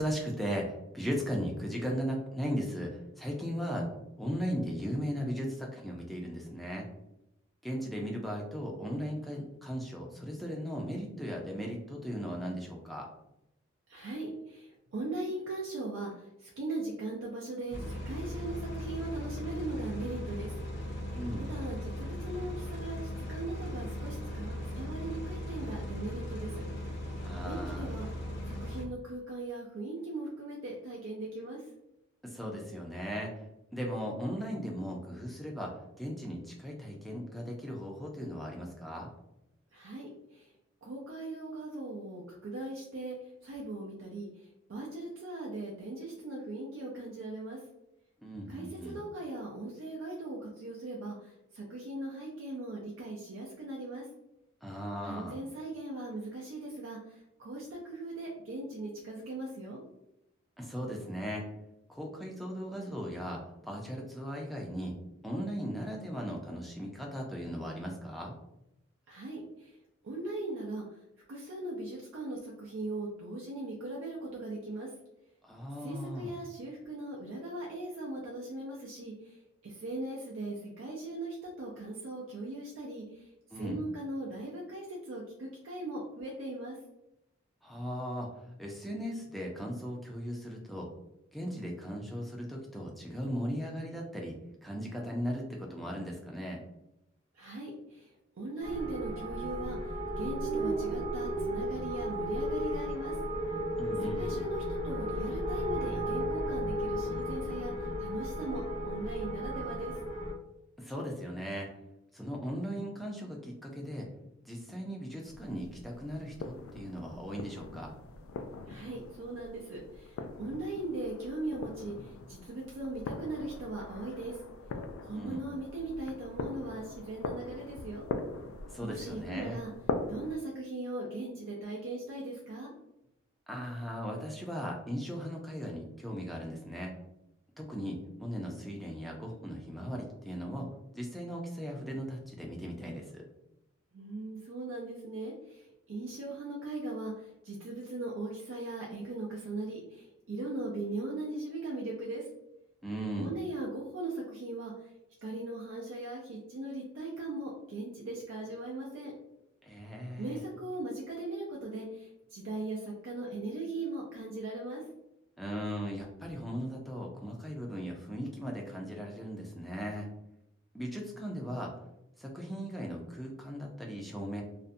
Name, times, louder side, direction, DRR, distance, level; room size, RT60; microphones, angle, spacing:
voice 1, 0.0-3.9 4.2-6.9 7.6-13.1 21.1-21.5 27.2-28.0 32.2-33.3 33.7-39.1 48.2-49.0 54.6-55.4 60.6-61.4 61.9-65.0 65.2-68.3 75.4-76.3 83.5-83.8 87.6-88.3 88.6-90.9 91.3-94.3 94.6-96.6 103.8-104.4 110.8-111.7 112.1-114.1 114.4-117.9 125.1-125.4 128.7-129.6 133.5-136.9 137.6-143.2 152.8-153.4 159.6-160.4 165.4-170.1 170.7-171.7 172.2-174.4, equal, ahead, -1 dB, 0.4 m, -37 dB
voice 2, 13.9-20.5 21.5-26.6 27.4-28.1 28.5-31.6 39.7-40.5 40.8-43.2 43.4-47.6 48.5-54.1 55.0-59.8 69.1-69.8 70.0-70.8 71.3-74.9 75.8-79.4 79.6-83.3 83.6-86.8 97.3-99.8 100.2-103.1 104.0-110.0 118.7-124.4 125.0-128.1 128.8-129.7 130.1-132.7 143.9-152.3 153.2-154.9 155.2-159.1 160.2-164.8, right 2 dB, 70° right, -3 dB, 0.4 m, -39 dB
sound 1, 17.7-28.8, equal, 55° left, 0.6 m, -38 dB
sound 2, 98.6-110.3, equal, 40° right, 0.8 m, -34 dB
sound 3, 115.3-130.4, left 3 dB, 90° left, 0.3 m, -42 dB
2.5 x 2.1 x 2.6 m, 0.85 s
head